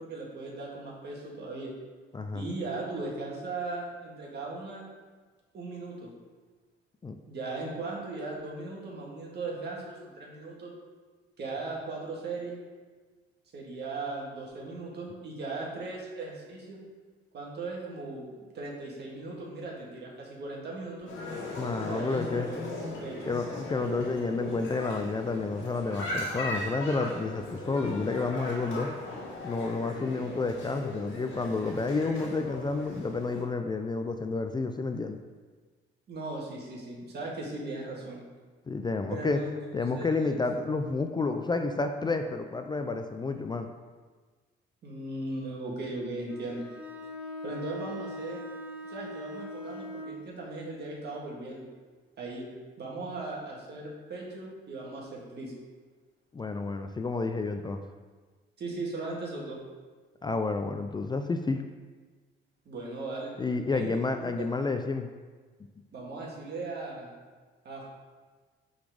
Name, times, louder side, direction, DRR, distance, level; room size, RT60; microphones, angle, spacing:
voice 1, 0.0-1.7 2.3-4.8 5.5-6.1 7.3-10.7 11.4-12.6 13.5-16.8 17.3-21.1 21.9-22.7 23.0-23.4 36.1-38.2 39.1-40.4 44.8-46.6 47.4-48.4 48.9-51.7 52.2-52.5 52.8-55.5 58.6-59.6 62.7-63.3 63.7-64.5 65.9-67.1 67.6-67.9, right 2 dB, 55° right, -3 dB, 1.8 m, -38 dB
voice 2, 2.1-2.4 7.0-7.2 21.6-22.5 23.3-28.9 29.4-35.2 38.7-39.4 39.7-43.7 56.3-57.8 60.2-61.6 63.4-65.1, left 3 dB, 20° left, 6 dB, 0.4 m, -30 dB
sound 1, 21.1-33.4, left 1 dB, 80° left, 1.8 m, -38 dB
Bowed string instrument, 46.3-50.2, left 1 dB, 5° right, 1.1 m, -41 dB
5.9 x 4.1 x 5.0 m, 1.4 s
cardioid pair, 90°, 20 cm